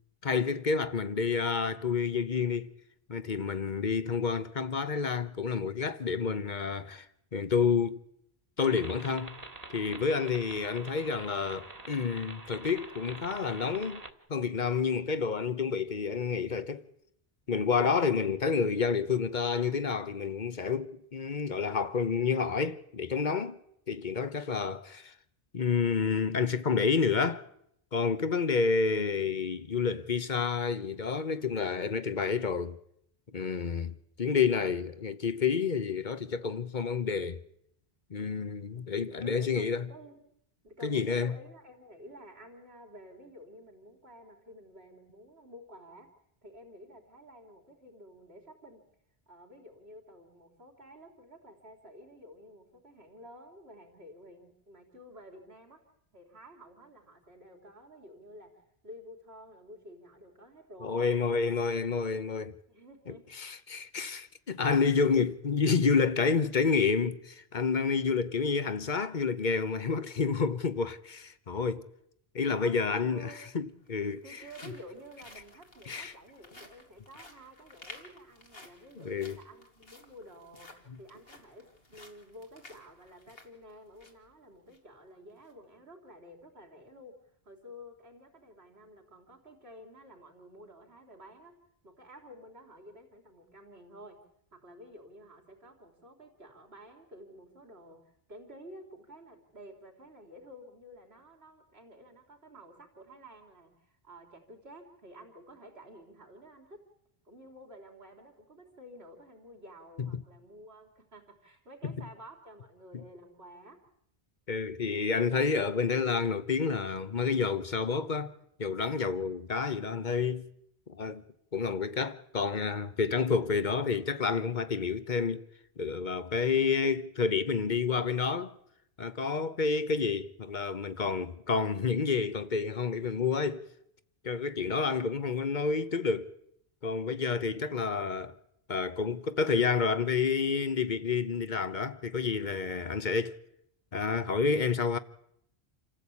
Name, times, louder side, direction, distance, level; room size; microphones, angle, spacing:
voice 1, 0.2-2.7 3.1-7.1 7.3-8.0 8.6-9.3 9.7-14.0 14.3-16.8 17.5-23.6 23.9-25.1 25.5-27.4 27.9-32.8 33.3-37.4 38.1-39.8 40.8-41.4 60.8-62.5 63.1-71.9 72.3-74.2 75.9-76.1 79.0-79.4 80.9-81.0 110.0-110.1 112.9-113.0 114.5-118.3 118.6-120.4 120.9-121.2 121.5-125.5 125.8-128.5 129.0-133.7 134.2-136.3 136.8-138.3 138.7-143.4 143.9-145.0, left 5 dB, 50° left, 1.2 m, -29 dB
sound 1, 8.6-14.1, right 2 dB, 40° right, 1.7 m, -46 dB
voice 2, 39.2-40.2 40.6-46.1 46.4-48.9 49.3-55.9 56.1-61.0 61.3-61.7 62.7-63.3 72.6-73.4 74.2-91.6 91.8-94.2 94.5-106.9 107.2-113.8, equal, 85° right, 3.7 m, -51 dB
sound 2, 73.7-84.3 84.7-84.8 85.3-85.5, left 2 dB, 65° left, 2.9 m, -54 dB
28.0 x 15.0 x 8.5 m
omnidirectional pair, 1.0 m